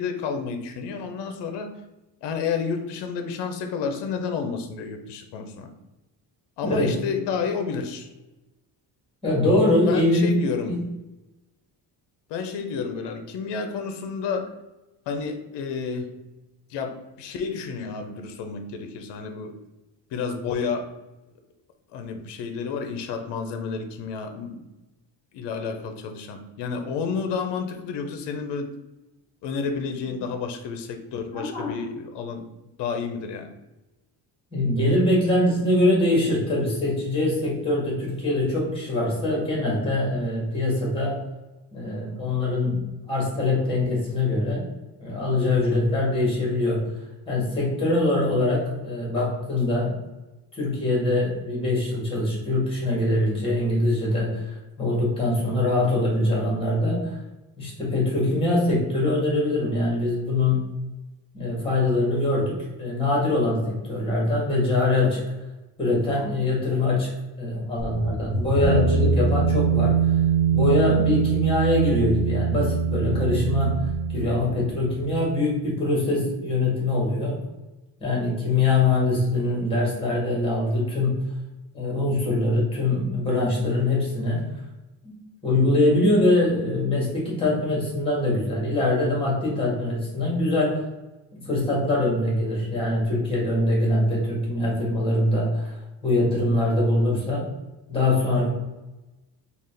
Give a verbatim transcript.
kalmayı düşünüyor. Ondan sonra yani eğer yurt dışında bir şans yakalarsa neden olmasın diyor yurt dışı konusuna. Ama evet. işte daha iyi o bilir. Ya doğru. Ben iyi. şey diyorum. Ben şey diyorum böyle hani kimya konusunda hani e, ya bir şey düşünüyor abi dürüst olmak gerekirse. Hani bu biraz boya hani şeyleri var ya, inşaat malzemeleri, kimya ile alakalı çalışan. Yani o mu daha mantıklıdır yoksa senin böyle önerebileceğin daha başka bir sektör, başka bir alan daha iyi midir yani? Gelir beklentisine göre değişir. Tabii seçeceği sektörde Türkiye'de çok kişi varsa genelde e, piyasada e, onların arz talep dengesine göre e, alacağı ücretler değişebiliyor. Yani sektörel olarak e, baktığında Türkiye'de bir beş yıl çalışıp yurt dışına gidebileceği, İngilizce'de olduktan sonra rahat olabileceği alanlarda işte petrokimya sektörü önerebilirim. Yani biz bunun e, faydalarını gördük. E, nadir olan sektörlerden ve cari açık üreten, e, yatırıma açık e, alanlardan. Boyacılık yapan çok var. Boya bir kimyaya giriyor gibi, yani basit böyle karışıma giriyor ama petrokimya büyük bir proses yönetimi oluyor. Yani kimya mühendisliğinin derslerde ele aldığı tüm e, unsurları, tüm branşların hepsini uygulayabiliyor ve mesleki tatmin açısından da güzel. İleride de maddi tatmin açısından güzel fırsatlar önüne gelir. Yani Türkiye'de önde gelen petrokimya firmalarında bu yatırımlarda bulunursa daha sonra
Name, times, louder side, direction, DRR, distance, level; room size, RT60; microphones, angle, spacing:
voice 1, 0.0-1.7 2.2-5.7 6.6-8.1 9.8-10.7 12.3-14.5 15.1-16.1 16.7-19.5 20.1-20.9 21.9-24.7 25.3-28.7 29.4-32.5 32.8-33.5, left 5 dB, 65° left, 6 dB, 0.6 m, -30 dB
voice 2, 9.2-10.4 10.7-10.8 31.3-31.8 34.5-41.2 41.7-44.6 45.0-46.8 47.3-49.9 50.6-57.2 57.6-60.7 61.3-65.2 65.8-67.1 67.4-69.9 70.5-77.4 78.0-81.2 81.7-84.4 85.0-85.1 85.4-90.8 91.3-95.7 96.0-97.5 97.9-98.5, left 2 dB, 10° left, -4 dB, 1.4 m, -23 dB
sound 1, 67.8-75.2, right 6 dB, 25° right, 0.4 m, -23 dB
3.8 x 2.4 x 3.3 m, 1.1 s
cardioid pair, 165°, 45 cm